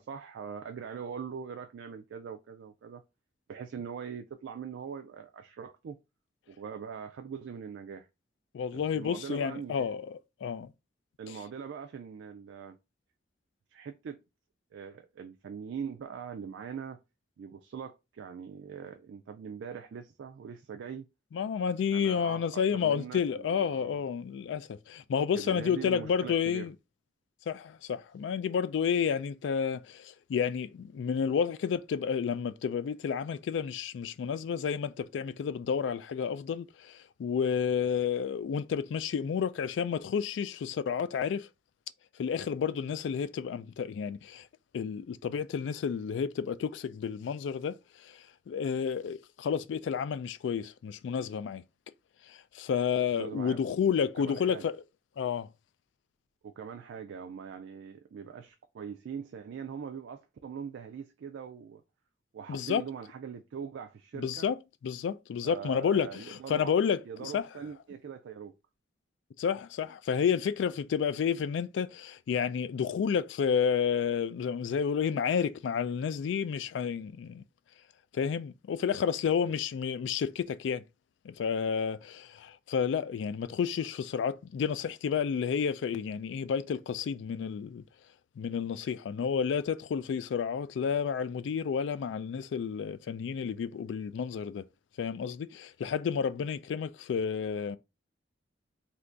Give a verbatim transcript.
صح اجري عليه واقول له ايه رايك نعمل كذا وكذا وكذا، بحيث ان هو إيه تطلع منه هو يبقى اشركته وبقى خد جزء من النجاح. والله بص المعضله بقى يعني، ان اه اه المعضله بقى في ان ال- في حته آه، الفنيين بقى اللي معانا بيبص لك يعني آه، انت ابن امبارح لسه ولسه جاي، ما ما دي انا انا اعرف زي اكتر ما قلت منك لك، اه و- اه للاسف. ما هو بص انا وكده، دي هي دي قلت لك المشكله برضو الكبيره. ايه. صح صح، ما دي برضو ايه يعني انت، يعني من الواضح كده بتبقى لما بتبقى بيئة العمل كده مش مش مناسبة زي ما انت بتعمل كده، بتدور على حاجة افضل و... وانت بتمشي امورك عشان ما تخشش في صراعات، عارف. في الاخر برضو الناس اللي هي بتبقى مت... يعني ال- طبيعة الناس اللي هي بتبقى توكسيك بالمنظر ده، آه، خلاص بيئة العمل مش كويسة، مش مناسبة معاك. ف مش مناسبه معايا. ودخولك وكمان ودخولك ف... حاجه اه وكمان حاجه هم يعني بيبقاش كويسين، ثانيا هم بيبقوا اصلا لهم دهاليز كده و... وحاطين ايدهم على بالظبط الحاجه اللي بتوجع في الشركه، بالظبط بالظبط بالظبط، ما انا بقول لك. فانا فيقدروا بقول لك يقدروا في صح ثانيه كده يطيروك. صح صح. فهي الفكره في بتبقى في ايه، في ان انت يعني دخولك في زي زي ما بيقولوا ايه معارك مع الناس دي مش هي... فاهم. وفي الاخر اصل هو مش م- مش شركتك يعني. ف فلا يعني ما تخشش في صراعات، دي نصيحتي بقى اللي هي في يعني ايه بيت القصيد من ال... من النصيحة، ان هو لا تدخل في صراعات لا مع المدير ولا مع الناس الفنيين اللي بيبقوا بالمنظر ده، فاهم قصدي. لحد ما ربنا يكرمك في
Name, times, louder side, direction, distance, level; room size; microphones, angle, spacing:
voice 1, 0.0-3.0 3.5-6.0 6.5-8.1 8.7-9.9 11.2-12.8 13.7-14.2 14.7-17.0 17.4-21.1 21.9-24.0 25.3-26.7 53.2-53.6 54.2-54.7 56.4-61.8 62.3-64.5 65.4-66.8 67.0-68.6, right 7 dB, 80° right, 0.3 m, -42 dB
voice 2, 8.5-10.7 21.3-26.7 27.5-41.5 42.2-44.5 44.7-51.6 52.3-54.8 55.2-55.5 62.5-62.8 64.1-64.6 64.8-67.4 69.4-77.4 78.1-80.8 81.2-87.8 88.4-94.6 95.0-97.8, left 7 dB, 80° left, 0.3 m, -31 dB
2.8 x 2.6 x 3.3 m
head